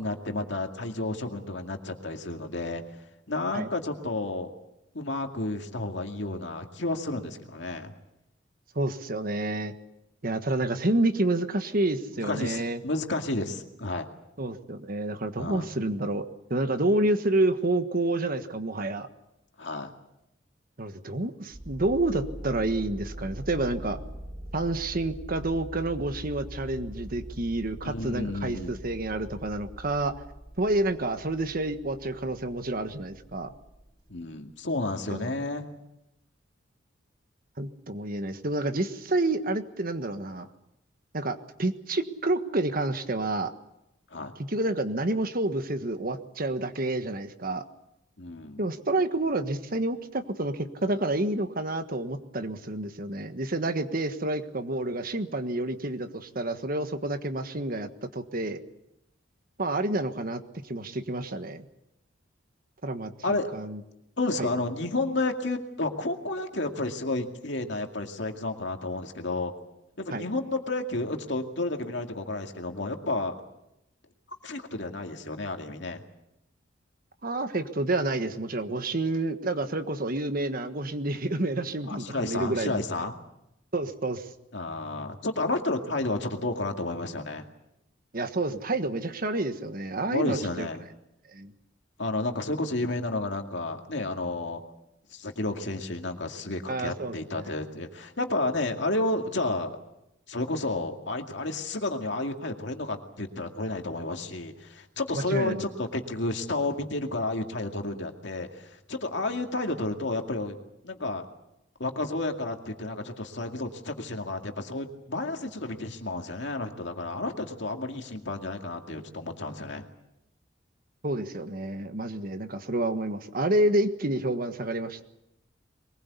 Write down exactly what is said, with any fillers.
がってまた退場処分とかになっちゃったりするので、なんかちょっとうまくした方がいいような気はするんですけどね。そうっすよね。いや、ただなんか線引き難しいっすよ難しいです。ね。難しいです。はそうっすよね。だからい。どうするんだろう。でもなんか導入する方向じゃないですか、もはや。はなので、どうす、どうだったらいいんですかね。例えばなんか、三振かどうかの誤審はチャレンジできる、い。うかつなんか回数制ん。限あるとかなのか、とはいえなんか、それで試合終わっちゃう可能性ももちろんあるじゃないですか。うん。そうなんですよね。なんとも言えないです。でもなんか実際、あれってなんだろうな。なんか、ピッチクロックに関しては、は結局なんか何も勝負せず終わっちゃうだけじゃないですか。い。うん。でもストライクボールは実際に起きたことの結果だからいいのかなと思ったりもするんですよね。実際投げてストライクかボールが審判によりけりだとしたら、それをそこだけマシンがやったとて、まあありなのかなって気もしてきましたね。ただまああれ、時間、どうですはい。かあの、日本の野球、まあ高校野球はやっぱりすごい綺麗な、やっぱりストライクゾーンかなと思うんですけど、やっぱり日はい。本のプロ野球、ちょっとどれだけ見られてるかわからないですけども、やっぱ、パーフェクトではないですよね、ある意味ね。パーフェクトではないです。もちろん、誤審、だからそれこそ有名な、誤審で有名な審あ、判とかもいる白井さん、白井ぐらいで。さそうです、そうです。ん。あー、ちょっとあの人の態度はちょっとどうかなと思いますよね。いや、そうです。態度めちゃくちゃ悪いですよね。ああいう悪いでのはちょっと良くないすよね。ですね。あの、なんかそれこそ有名なのがなんか、ね、あの、佐々木朗希選手になんかすげえ掛け合ああ、そうっていたって言っですね。て、やっぱね、あれを、じゃあ、それこそ、あいつ、あれ菅野にああいう態度取れるのかって言ったら取れないと思いますし、ちょっとそれをちょっ間違いないです。と結局下を見てるからああいう態度取るんであって、ちょっとああいう態度取ると、やっぱりなんか、若造やからって言ってなんかちょっとストライクゾーンちっちゃくしてるのかなって、やっぱそういうバイアスでちょっと見てしまうんですよね、あの人。だから、あの人はちょっとあんまりいい審判じゃないかなっていうちょっと思っちゃうんですよね。そうですよね。マジで。なんかそれは思います。あれで一気に評判下がりました。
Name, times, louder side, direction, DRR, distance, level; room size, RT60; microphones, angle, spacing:
voice 1, 0.0-2.8 3.3-4.5 4.9-7.9 12.2-14.1 15.4-15.7 19.6-19.9 27.8-28.7 34.1-35.7 44.1-44.3 48.2-48.6 63.2-63.5 64.2-69.5 70.0-73.3 74.4-76.0 81.9-83.1 84.5-87.4 90.1-90.8 92.0-94.6 95.1-99.8 100.3-110.6 110.8-111.3 111.8-119.8, left 2 dB, 70° left, 4 dB, 2.2 m, -31 dB
voice 2, 8.7-9.7 10.2-12.8 14.4-19.1 20.8-24.0 24.5-30.2 30.6-33.5 35.1-35.2 37.6-40.5 41.1-43.5 44.4-47.6 48.6-58.6 59.6-61.7 62.8-63.8 64.4-64.5 70.1-70.2 77.2-82.8 83.7-84.2 88.1-90.7 91.3-91.5 96.7-97.5 105.1-105.6 121.0-125.0, right 2 dB, 50° right, 9 dB, 1.5 m, -29 dB
sound 1, 21.5-34.2, right 1 dB, 30° right, 6.6 m, -43 dB
22.5 x 20.5 x 8.3 m, 0.84 s
head